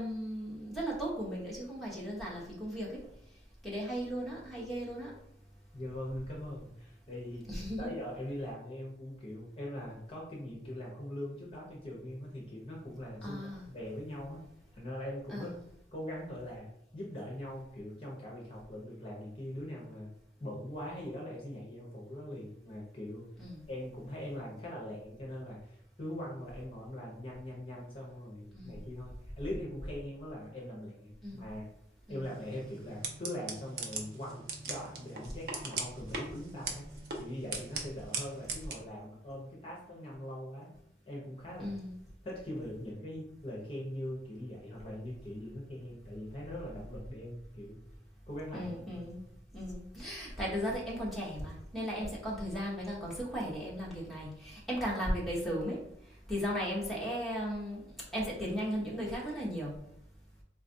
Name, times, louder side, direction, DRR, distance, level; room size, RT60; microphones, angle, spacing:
voice 1, 0.0-3.0 3.6-5.1 7.5-7.9 13.2-13.7 15.3-15.6 23.4-23.6 28.5-28.8 31.2-31.4 32.1-32.3 41.6-42.0 48.5-49.2 49.5-55.8 56.3-59.7, equal, ahead, -6 dB, 0.9 m, -36 dB
voice 2, 5.7-7.5 7.7-13.4 13.7-14.4 14.7-15.6 15.9-16.7 16.9-20.1 20.4-23.3 23.7-31.7 32.1-40.7 41.1-41.7 42.2-47.8 48.3-49.0, left 1 dB, 30° left, -3 dB, 0.7 m, -42 dB
sound 1, 32.2-38.7, right 3 dB, 60° right, 0.6 m, -41 dB
4.1 x 2.4 x 2.6 m, 0.75 s
head